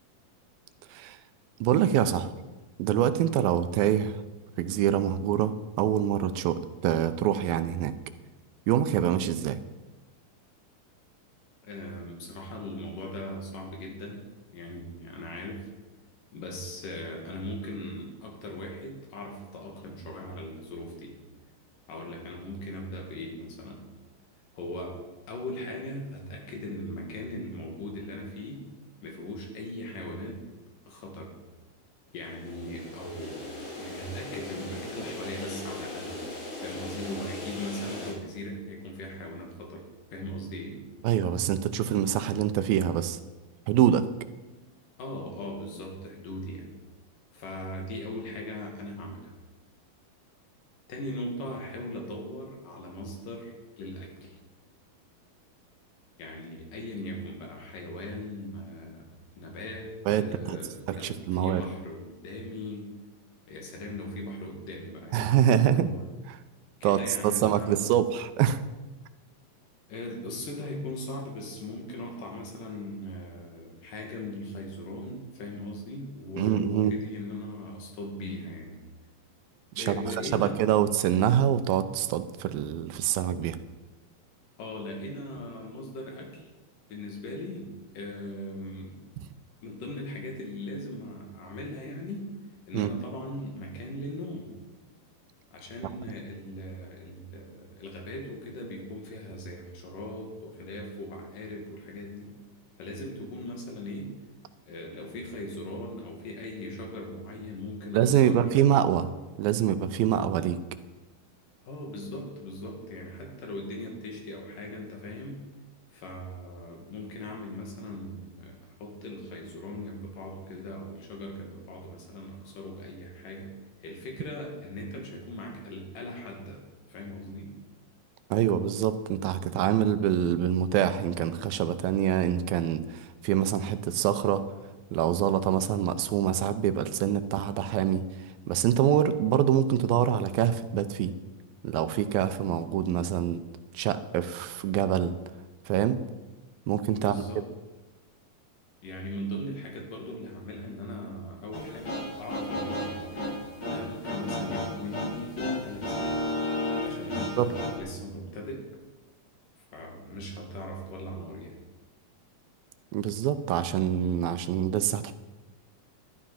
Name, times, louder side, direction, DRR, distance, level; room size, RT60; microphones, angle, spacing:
voice 1, 1.6-2.3 2.8-4.2 4.6-8.0 8.7-9.6 41.0-43.2 43.7-44.1 60.1-60.6 60.9-61.6 65.1-65.9 66.3-66.4 66.8-68.6 76.4-76.9 79.8-80.0 80.3-83.6 92.7-92.9 107.9-109.1 109.4-110.6 128.3-134.5 134.9-138.0 138.5-141.1 141.6-143.4 143.7-145.1 145.7-146.0 146.7-147.1 157.4-157.5 162.9-165.1, right 10 dB, 85° right, 12 dB, 2.5 m, -25 dB
voice 2, 11.6-14.3 14.5-15.7 16.3-21.2 21.9-23.9 24.6-28.7 29.0-30.5 30.9-31.4 32.1-33.5 33.8-36.2 36.6-39.9 40.1-40.8 45.0-46.7 47.3-49.3 50.9-54.4 56.2-59.1 59.4-62.9 63.5-66.1 66.8-67.9 69.9-78.8 79.8-80.6 84.6-86.5 86.9-89.0 89.6-92.3 92.7-94.6 95.5-102.3 102.8-104.2 104.7-108.6 111.6-115.5 115.9-123.5 123.8-127.6 146.9-147.4 148.8-156.2 156.8-158.7 159.7-161.6, left 1 dB, 65° left, 1 dB, 3.8 m, -39 dB
sound 1, 32.2-38.1, left 2 dB, 90° left, 6.6 m, -39 dB
sound 2, 151.5-157.8, left 1 dB, 35° left, 2.7 m, -33 dB
12.5 x 11.5 x 5.7 m, 1.2 s
omnidirectional pair, 4.1 m